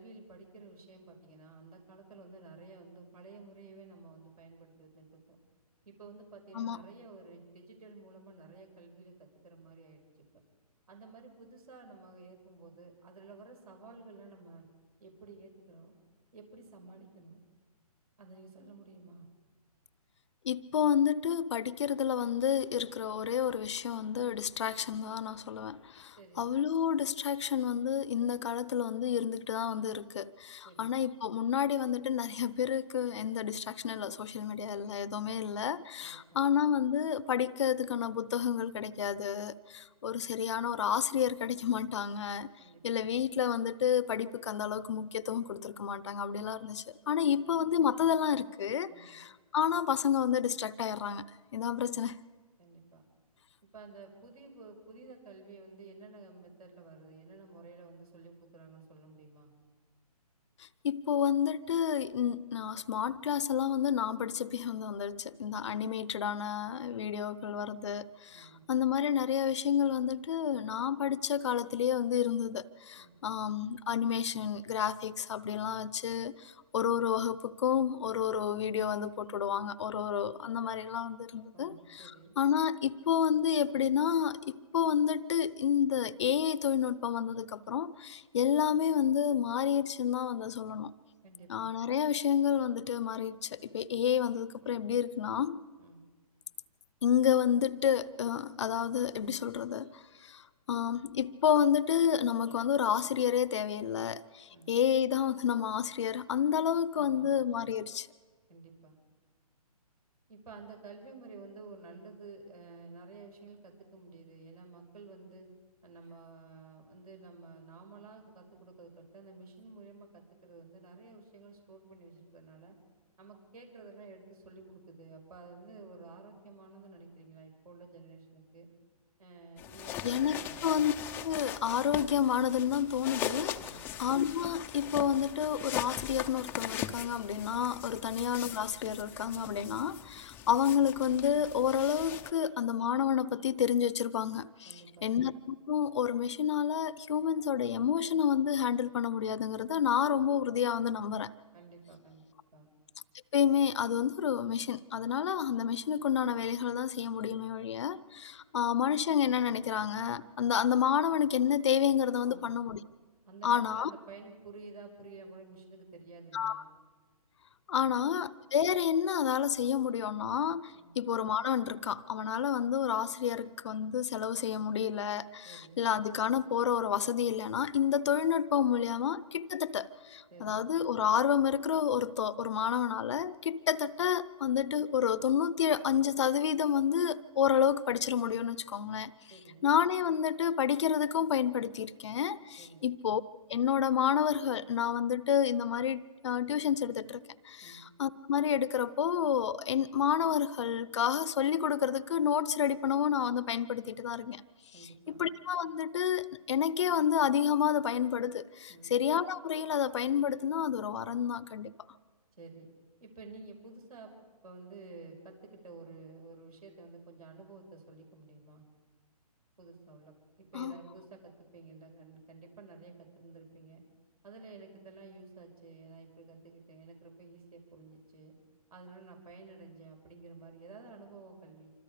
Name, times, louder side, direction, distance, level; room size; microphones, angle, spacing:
voice 1, 0.0-5.2 5.9-10.0 10.9-14.6 15.0-16.0 16.3-17.4 18.2-19.3 26.2-26.5 30.6-30.9 36.0-36.4 42.6-43.1 48.9-49.1 52.6-53.0 53.7-59.5 65.7-65.8 68.3-68.7 73.0-73.1 81.5-82.4 91.2-91.8 95.8-96.0 104.5-104.7 106.9-107.3 108.5-109.0 110.3-115.5 115.8-122.8 123.2-128.7 129.2-130.7 133.6-133.9 144.6-145.1 151.5-152.7 162.2-162.5 163.2-166.7 167.7-167.9 170.7-170.9 175.4-175.8 180.3-180.6 189.3-189.7 192.6-192.9 197.6-197.8 204.7-205.2 208.7-209.0 212.4-212.7 213.0-214.1 214.4-218.6 219.6-223.8 224.2-228.3 228.7-231.7, right 3 dB, 70° right, 6.3 m, -52 dB
voice 2, 20.4-42.5 42.8-51.3 51.5-52.2 60.6-82.1 82.4-90.9 91.5-95.6 97.0-108.1 130.0-130.9 131.2-133.6 134.0-144.7 145.0-151.3 153.3-162.8 163.4-163.9 166.3-166.6 167.7-189.1 189.6-193.2 193.5-204.4 205.1-211.7 220.5-220.7, left 8 dB, 50° left, 0.8 m, -30 dB
sound 1, 129.6-142.3, left 10 dB, 10° left, 0.6 m, -40 dB
26.5 x 25.5 x 5.0 m
hypercardioid pair, 150°, 20 cm